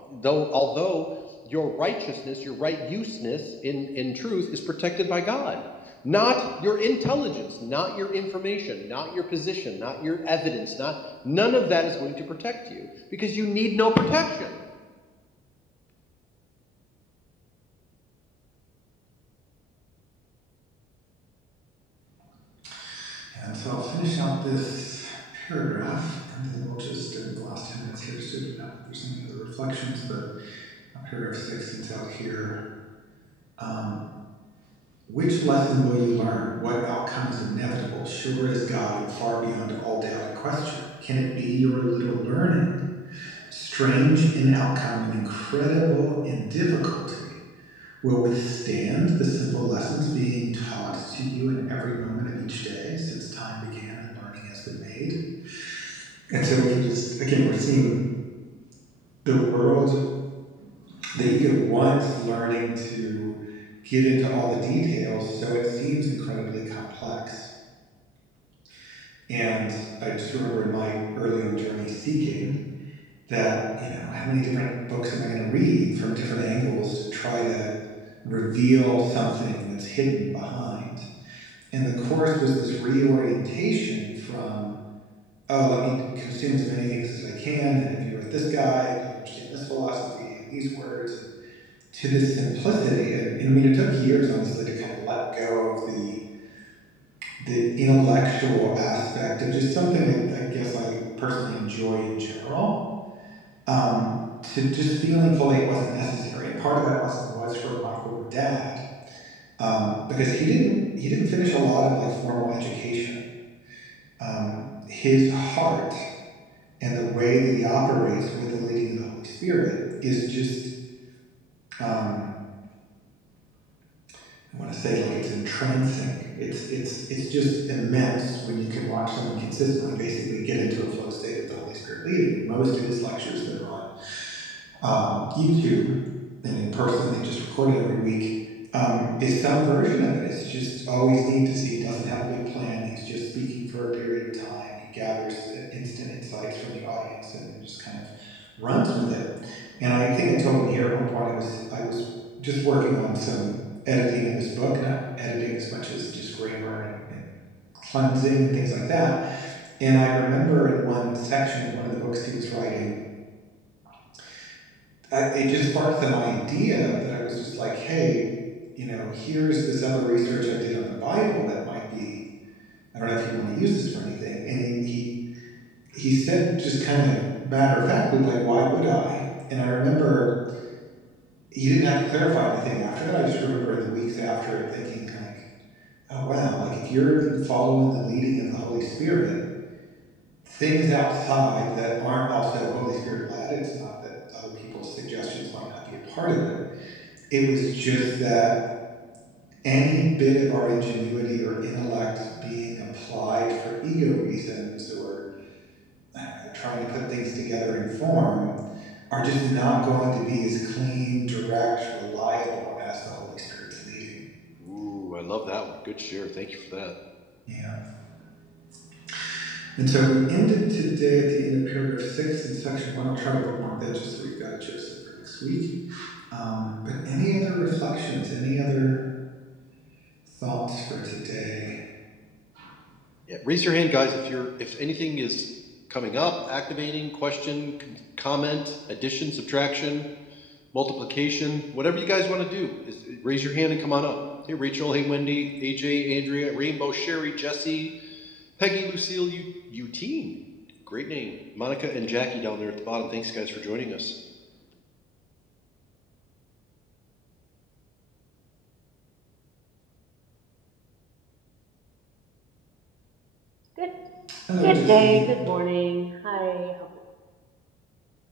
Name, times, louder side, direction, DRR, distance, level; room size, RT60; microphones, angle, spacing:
voice 1, 0.1-1.0 1.5-5.6 5.8-14.5 214.6-216.9 233.3-235.5 235.9-240.0 240.3-244.2 244.4-249.4 249.7-250.3 250.9-254.1, left 2 dB, 10° left, 6 dB, 0.6 m, -27 dB
voice 2, 22.6-30.7 31.0-32.6 33.6-33.9 35.1-55.1 55.4-57.9 59.2-60.1 60.6-67.5 68.7-72.6 72.9-73.0 73.3-77.7 78.2-84.7 85.5-91.6 91.9-96.7 97.2-102.7 103.2-103.3 103.7-104.1 104.4-113.2 113.7-113.9 114.2-116.1 116.8-120.7 121.7-122.3 124.1-124.3 124.5-136.0 136.4-138.3 138.7-152.1 152.4-153.6 153.8-157.3 157.7-162.9 164.2-164.5 165.1-168.2 168.8-172.2 172.9-175.1 175.3-175.5 175.9-177.2 177.4-180.6 181.5-185.4 186.1-189.4 190.4-197.0 197.3-198.5 199.6-205.2 206.1-214.2 217.5-217.8 218.9-229.0 230.4-231.9 232.5-232.7 264.3-265.2, right 2 dB, 90° right, -6 dB, 1.7 m, -25 dB
voice 3, 264.6-267.1, right 5 dB, 50° right, 7 dB, 0.8 m, -22 dB
6.8 x 4.8 x 5.5 m, 1.4 s
cardioid pair, 110°, 17 cm